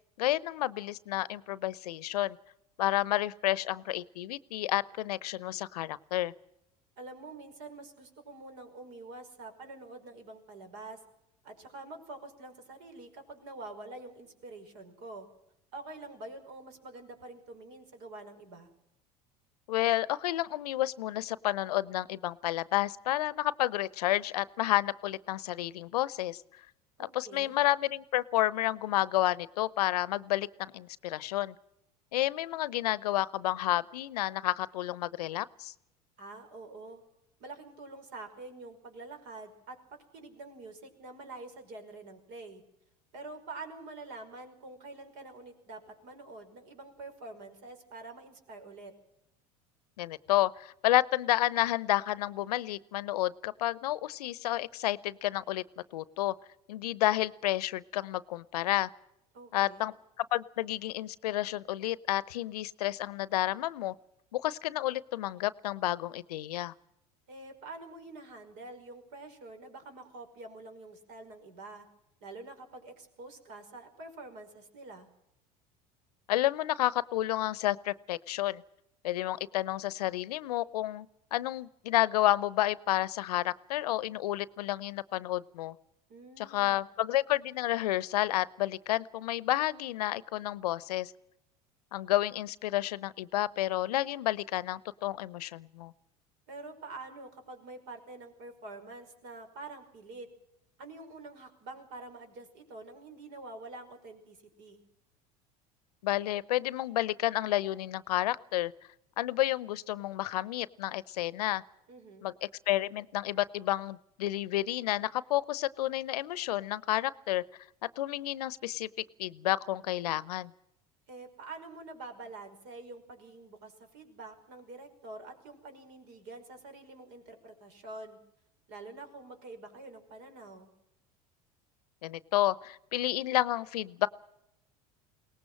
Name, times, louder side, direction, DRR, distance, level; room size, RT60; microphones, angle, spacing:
voice 1, 0.2-2.4 2.8-6.3 19.7-26.4 27.1-31.5 32.1-35.7 50.0-55.6 55.9-56.3 56.7-58.9 59.5-59.9 60.2-63.9 64.3-66.7 76.3-78.6 79.0-85.7 86.4-91.1 91.9-95.9 106.0-108.7 109.2-111.6 112.2-117.4 117.8-118.9 119.2-120.5 132.0-134.1, left 15 dB, 75° left, 20 dB, 0.8 m, -30 dB
voice 2, 7.0-11.0 11.4-15.3 15.7-18.7 27.0-27.6 36.2-37.0 37.4-42.6 43.1-48.9 59.3-59.9 67.3-71.9 72.2-75.1 86.1-86.9 96.5-100.3 100.8-104.8 111.9-112.3 121.1-128.2 128.7-130.7, right 2 dB, 60° right, 6 dB, 5.4 m, -47 dB
22.5 x 19.0 x 7.6 m, 0.80 s
hypercardioid pair, 75°, 20 cm